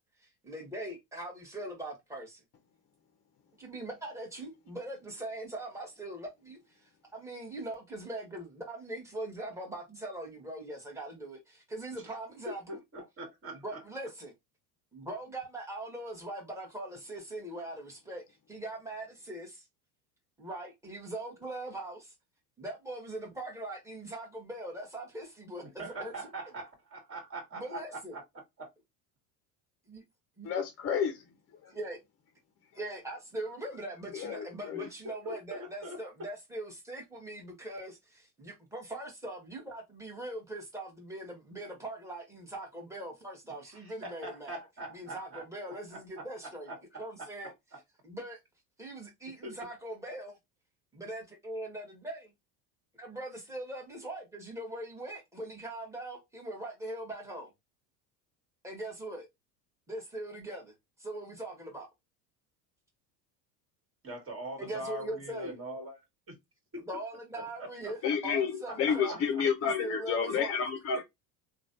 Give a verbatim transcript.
negate how we feel about the person. I can be mad at you, but at the same time, I still love you. I mean, you know, because, man, because Dominique, for example, I'm about to tell on you, bro. Yes, I got to do it. Because he's a prime example. Bro, listen, bro got mad. I don't know his wife, but I call her sis anyway out of respect. He got mad at sis, right? He was on Clubhouse. That boy was in the parking lot eating Taco Bell. That's how pissed he was. But listen. You, That's crazy. Yeah. Yeah, I still remember that, but you know, but but you know what? That that still that still stick with me because you. But first off, you got to be real pissed off to be in the be in the parking lot eating Taco Bell. First off, she really made him mad eating Taco Bell. Let's just get that straight. You know what I'm saying? But he was eating Taco Bell, but at the end of the day, that brother still loved his wife because you know where he went when he calmed down. He went right the hell back home, and guess what? They're still together. So what are we talking about? After all the diarrhea and all that. After all the diarrhea. They, all they, the they was getting me about here, Joe. They had all kind of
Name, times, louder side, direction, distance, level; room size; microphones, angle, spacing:
voice 1, 0.4-2.4 3.6-12.8 13.5-14.3 14.9-18.2 18.5-19.6 20.4-22.1 22.6-26.3 27.5-28.1 29.9-30.0 30.4-30.5 31.7-32.0 32.7-44.6 44.9-47.5 48.0-48.4 48.8-50.4 50.9-52.3 53.0-57.5 58.6-59.3 59.9-60.7 61.0-61.9 64.6-65.6 66.8-69.3 69.6-70.6, right 1 dB, 5° right, 1.3 m, -41 dB
voice 2, 12.7-13.8 25.6-27.8 28.1-28.2 28.6-28.7 34.7-36.0 43.8-45.4 45.9-47.8 49.4-49.6 64.0-66.0 66.3-66.4 66.7-66.8 67.4-67.9 68.7-69.5, right 1 dB, 30° right, 1.7 m, -43 dB
voice 3, 30.4-31.2 34.1-34.9 68.0-71.0, left 7 dB, 30° left, 0.6 m, -30 dB
3.1 x 2.2 x 2.6 m
supercardioid pair, 95°, 45 cm